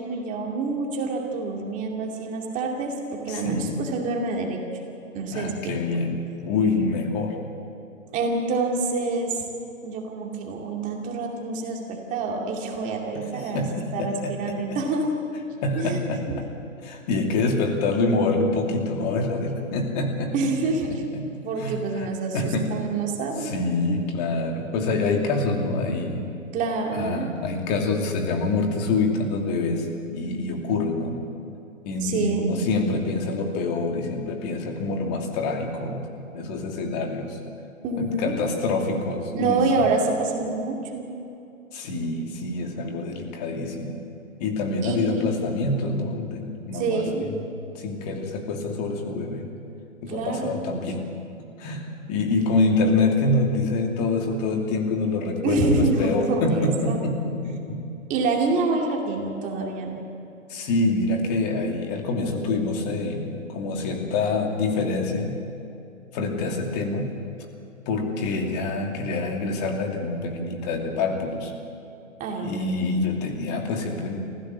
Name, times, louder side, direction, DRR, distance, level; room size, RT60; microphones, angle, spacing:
voice 1, 0.0-4.6 5.1-5.7 8.1-9.4 9.8-13.6 13.9-15.1 15.7-16.0 16.3-16.4 20.3-21.0 21.4-23.5 26.5-27.3 32.0-32.5 37.8-38.4 39.3-41.1 44.8-45.3 46.7-47.3 50.1-50.7 55.4-57.0 58.1-60.0 72.2-72.7, right 3 dB, 20° right, 1 dB, 2.5 m, -27 dB
voice 2, 3.3-3.8 5.3-7.3 13.1-14.8 15.6-16.5 16.8-20.3 20.7-20.8 21.1-21.2 21.6-22.1 22.3-22.6 23.4-26.3 26.9-31.2 31.8-36.1 36.3-37.4 38.0-39.8 41.7-44.0 44.4-47.4 47.7-49.5 50.0-51.0 51.4-57.8 60.5-65.4 66.1-67.1 67.9-71.5 72.4-74.2, left 3 dB, 30° left, 2 dB, 2.8 m, -26 dB
25.0 x 16.0 x 7.4 m, 2.7 s
hypercardioid pair, 150°, 40 cm